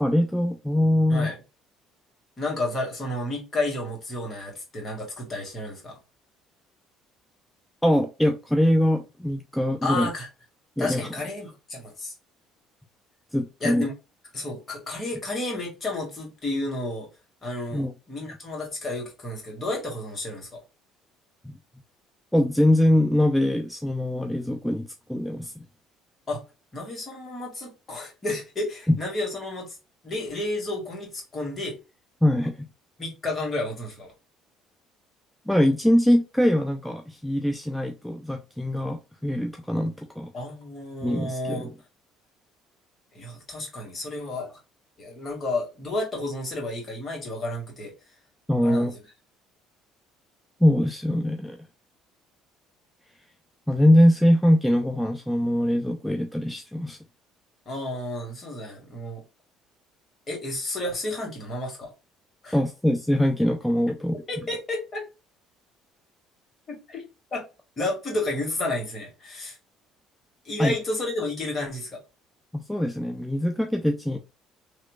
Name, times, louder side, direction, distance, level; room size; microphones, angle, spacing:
voice 1, 0.0-1.3 7.8-10.1 10.8-11.0 13.3-13.9 17.7-17.9 21.4-21.5 22.3-25.6 28.9-29.0 32.2-32.6 35.5-40.3 41.0-41.7 48.5-48.9 50.6-51.6 53.7-57.0 62.5-64.2 70.6-70.7 72.5-74.2, left 1 dB, 5° left, 0.5 m, -22 dB
voice 2, 1.1-1.4 2.4-6.0 9.8-10.3 10.8-12.1 13.6-13.9 14.3-17.1 17.4-20.6 26.3-26.4 26.7-29.8 30.0-31.8 33.0-34.1 40.3-41.7 43.1-44.5 45.0-47.9 48.6-49.0 57.7-59.2 60.3-61.9 62.4-62.6 64.3-65.0 66.7-67.0 67.3-67.4 67.8-69.6 70.5-72.0, left 2 dB, 35° left, 1.9 m, -31 dB
3.1 x 3.0 x 2.3 m
supercardioid pair, 75°, 0 cm